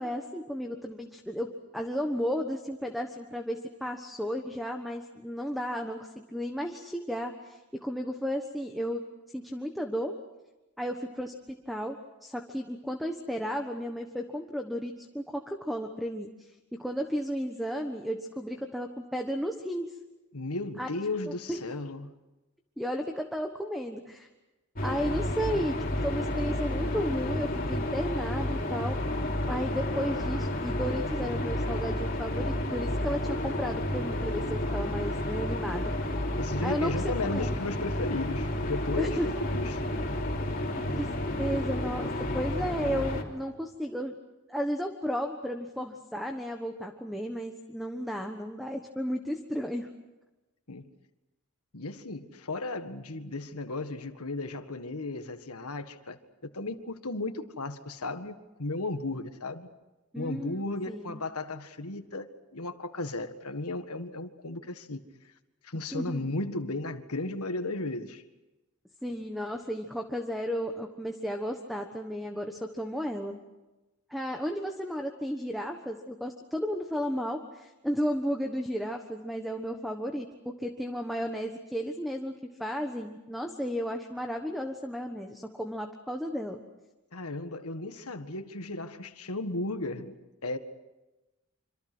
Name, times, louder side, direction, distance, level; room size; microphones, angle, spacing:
voice 1, 0.0-9.0 9.3-10.1 10.8-16.5 16.8-19.9 20.8-20.9 21.5-21.6 22.8-24.3 24.8-29.0 29.5-35.9 36.6-37.5 39.0-39.3 40.9-41.1 41.4-44.1 44.5-49.9 60.1-61.2 65.9-66.3 69.0-73.4 74.1-86.6, equal, ahead, 1.3 m, -33 dB
voice 2, 20.3-22.1 36.4-39.8 50.7-50.9 51.7-58.3 58.6-59.7 60.1-65.0 65.6-68.2 87.1-90.1 90.4-90.6, left 2 dB, 85° left, 1.7 m, -35 dB
sound 1, 24.7-43.2, left 1 dB, 40° left, 3.3 m, -31 dB
26.5 x 26.0 x 6.2 m
head